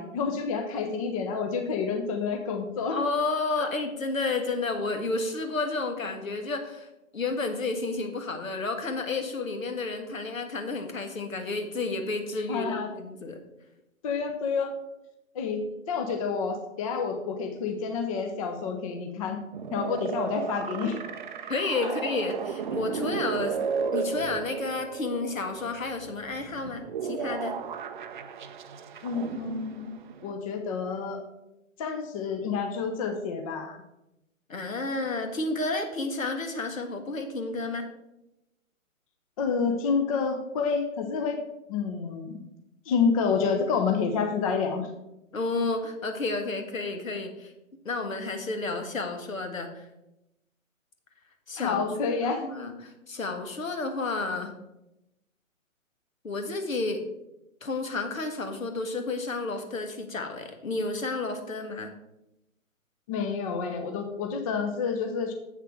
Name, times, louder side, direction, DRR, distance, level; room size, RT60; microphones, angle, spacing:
voice 1, 0.0-3.0 3.6-3.7 12.5-12.9 14.0-14.8 15.3-19.4 19.7-21.0 21.8-21.9 29.0-29.9 30.2-31.2 31.8-33.8 39.4-41.4 41.7-42.4 42.9-44.9 51.6-52.4 63.1-65.3, left 5 dB, 25° left, 4 dB, 0.7 m, -29 dB
voice 2, 2.9-6.9 7.1-13.4 21.5-23.6 23.9-27.5 34.5-37.9 45.3-47.5 47.8-49.8 51.5-54.5 56.2-57.0 57.6-61.9, left 3 dB, 75° left, 5 dB, 1.7 m, -31 dB
sound 1, 19.5-30.3, right 6 dB, 35° right, 0.6 m, -34 dB
7.7 x 6.6 x 4.8 m, 0.89 s
figure-of-eight pair, 130°, 41 cm